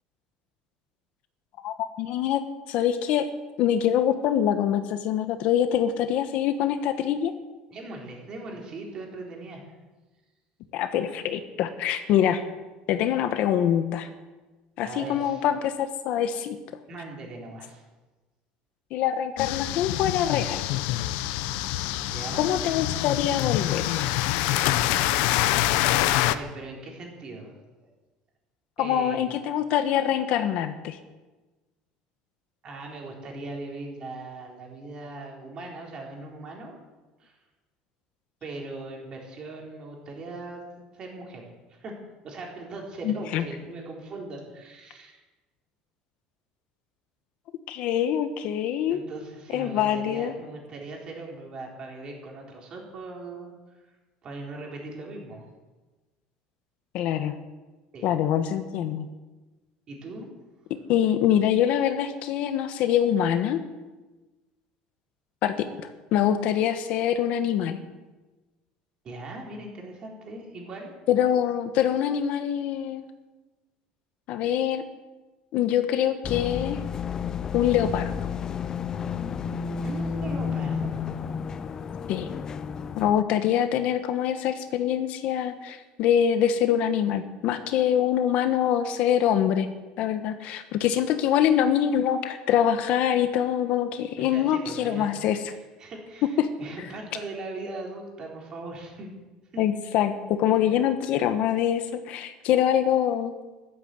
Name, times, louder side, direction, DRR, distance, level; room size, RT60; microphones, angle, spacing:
voice 1, 1.6-2.4 2.7-3.3 3.6-7.3 10.7-12.4 12.9-14.1 14.8-16.6 18.9-20.6 22.4-23.9 28.8-31.0 43.0-43.4 47.7-49.0 49.5-50.3 56.9-57.3 58.0-59.1 60.7-63.6 65.4-67.8 71.1-73.1 74.3-74.8 75.5-76.8 77.5-78.1 82.1-82.3 83.0-89.7 90.0-95.4 96.4-96.5 99.6-103.3, left 10 dB, 50° left, 9 dB, 1.1 m, -24 dB
voice 2, 7.7-9.6 14.8-15.5 16.9-17.8 22.0-22.5 26.2-27.5 28.8-29.3 32.6-36.8 37.2-37.4 38.4-40.6 40.9-41.4 41.7-42.0 42.2-45.2 48.9-53.8 54.2-55.4 57.9-58.1 59.9-60.3 69.0-70.9 79.8-81.1 94.2-95.1 95.4-99.1 99.5-99.6, right 2 dB, 30° right, 0 dB, 4.1 m, -39 dB
sound 1, 19.4-26.3, left 14 dB, 75° left, 0.8 m, -25 dB
sound 2, 76.2-83.2, left 6 dB, 25° left, 0.5 m, -31 dB
14.5 x 12.5 x 7.8 m, 1.2 s
cardioid pair, 170°, 3 cm